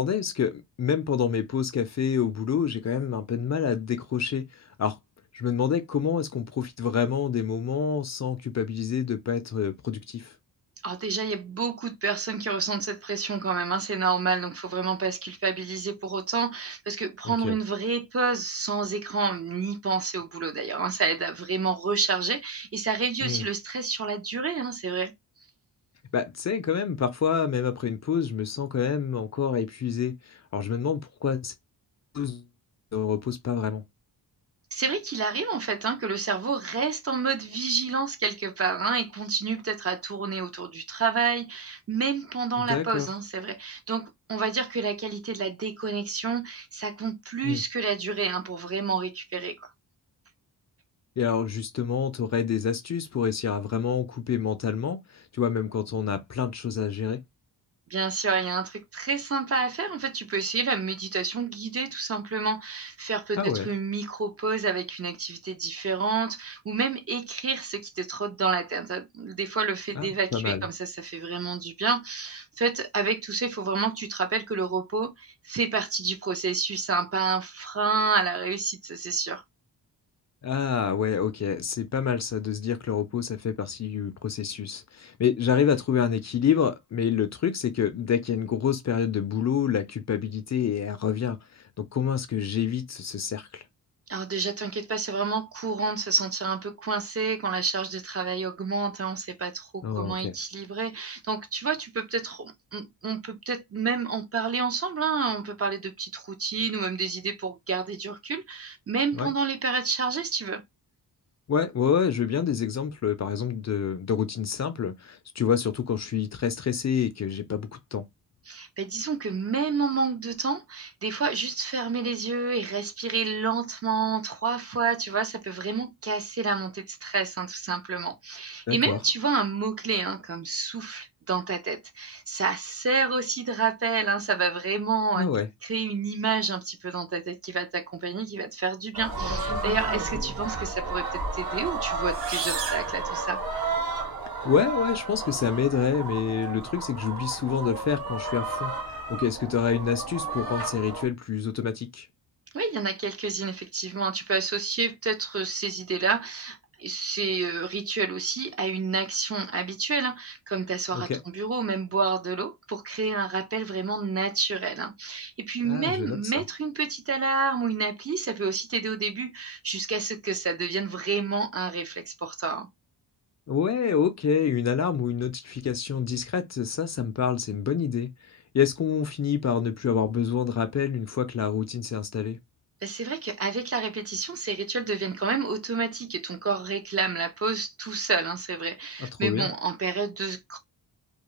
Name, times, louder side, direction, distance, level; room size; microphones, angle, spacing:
voice 1, 0.0-4.4 4.8-5.0 5.3-10.3 17.2-17.6 23.2-23.4 26.1-31.5 32.1-32.4 32.9-33.8 42.7-43.1 47.4-47.6 51.2-57.2 63.4-63.7 69.9-70.6 80.4-93.6 99.8-100.3 109.1-109.3 111.5-118.0 128.7-129.0 135.1-135.5 144.4-152.1 160.9-161.2 165.6-166.4 173.5-182.4 189.2-189.5, left 7 dB, 40° left, 0.4 m, -27 dB
voice 2, 10.8-25.1 34.7-49.7 57.9-79.4 94.1-110.6 118.5-135.3 135.6-143.4 152.5-172.7 182.8-190.6, right 4 dB, 35° right, 0.5 m, -29 dB
sound 1, 138.9-151.1, right 3 dB, 60° right, 1.1 m, -32 dB
sound 2, 142.1-143.9, right 6 dB, 80° right, 0.7 m, -34 dB
2.3 x 2.3 x 3.0 m
wide cardioid pair, 95°, 42 cm